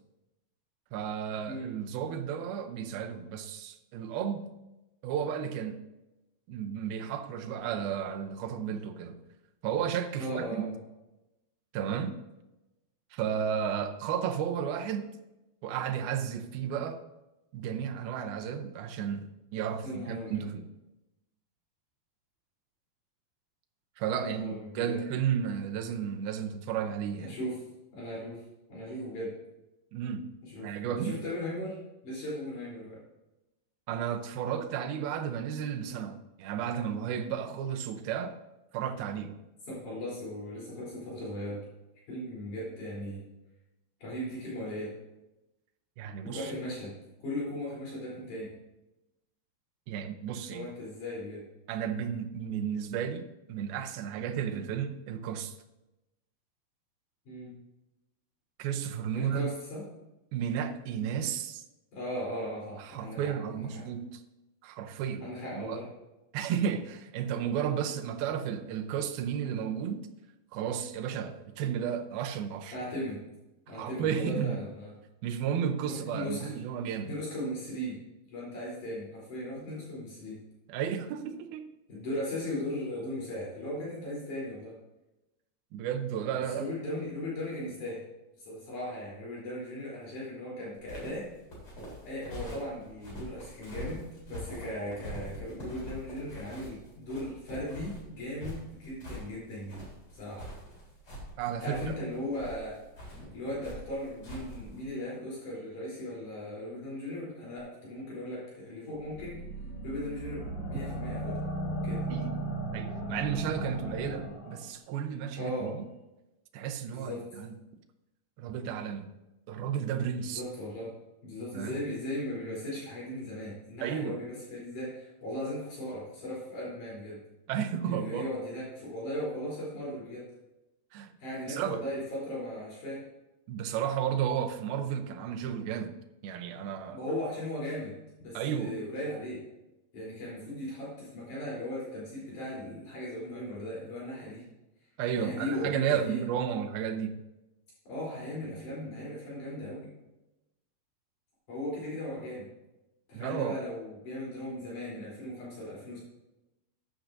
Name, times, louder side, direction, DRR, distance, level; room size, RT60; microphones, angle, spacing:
voice 1, 0.9-4.6 5.0-5.8 6.5-9.2 9.6-10.7 11.7-12.2 13.1-15.1 15.6-17.0 17.5-20.7 24.0-27.3 29.9-30.3 30.6-31.2 33.9-38.3 38.7-39.4 46.0-46.5 49.9-50.7 51.7-55.5 58.6-59.5 60.3-61.6 62.8-64.2 64.6-65.8 66.3-70.1 70.5-72.8 73.7-74.6 75.2-77.1 80.7-81.7 85.7-86.7 101.4-101.9 112.1-112.4 112.7-115.8 116.5-117.6 118.4-119.2 119.5-120.4 121.5-121.8 123.8-124.2 127.5-128.3 130.9-131.1 131.5-131.8 133.5-137.0 138.3-138.8 145.0-147.2 153.1-153.6, right 8 dB, 80° right, 6 dB, 2.6 m, -33 dB
voice 2, 10.2-10.8 19.8-20.5 24.2-25.0 27.2-27.6 27.9-28.4 28.7-29.3 30.4-31.8 32.0-33.0 39.7-41.6 42.1-43.2 44.0-44.9 46.2-46.9 47.2-48.5 50.5-51.4 57.2-57.6 59.1-59.8 61.9-63.3 63.8-63.9 65.2-65.8 72.7-73.2 73.7-74.9 75.9-76.5 77.1-78.0 78.3-80.4 81.9-84.8 86.4-88.0 88.4-91.3 92.0-100.5 101.6-109.4 109.8-111.4 111.8-112.1 115.4-115.7 116.9-117.2 120.2-120.9 121.2-127.2 127.8-130.2 131.2-133.0 136.9-139.4 139.9-144.4 145.2-146.2 147.8-149.9 151.5-152.5 153.1-156.0, left 1 dB, 55° left, -6 dB, 5.0 m, -37 dB
sound 1, 90.8-104.8, equal, 35° left, 4.3 m, -44 dB
sound 2, 109.0-114.6, right 1 dB, 85° left, 5.6 m, -36 dB
14.0 x 10.5 x 2.6 m, 0.97 s
omnidirectional pair, 4.4 m